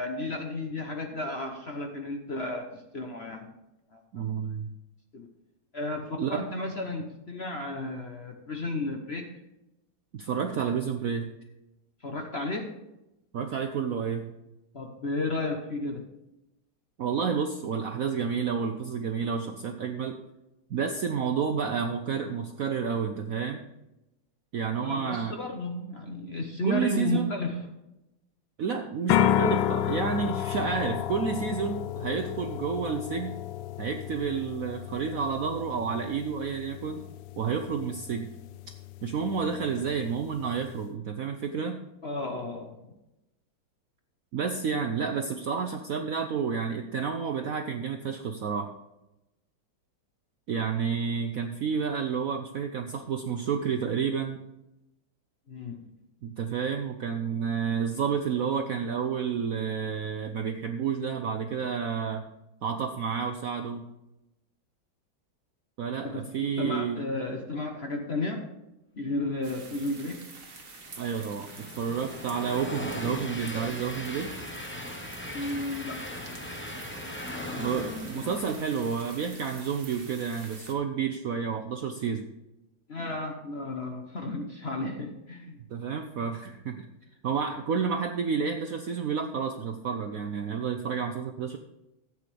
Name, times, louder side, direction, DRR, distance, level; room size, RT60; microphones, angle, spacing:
voice 1, 0.0-2.6 2.9-3.5 3.9-4.0 5.1-5.3 5.7-9.2 12.0-12.7 14.7-16.0 24.8-27.6 42.0-42.7 55.5-55.8 66.0-68.4 68.9-70.2 75.3-76.0 77.3-77.7 78.1-78.4 82.9-85.6, left 2 dB, 45° left, 3 dB, 0.9 m, -33 dB
voice 2, 4.1-4.7 6.2-6.4 10.2-11.3 13.3-14.3 17.0-20.2 20.7-23.6 24.5-25.4 26.6-27.3 28.6-33.4 33.8-37.1 37.4-38.3 39.0-41.8 44.3-48.7 50.5-54.4 56.2-62.2 62.6-63.8 65.8-67.0 71.0-74.3 77.6-82.3 85.6-86.9 87.2-91.6, right 6 dB, 65° right, 5 dB, 0.8 m, -30 dB
sound 1, 29.1-40.9, left 11 dB, 75° left, 1.1 m, -32 dB
sound 2, 69.4-80.7, right 4 dB, 35° right, 1.2 m, -47 dB
Train, 70.1-79.5, left 1 dB, 15° left, 0.5 m, -39 dB
13.5 x 8.4 x 3.4 m, 0.92 s
omnidirectional pair, 2.2 m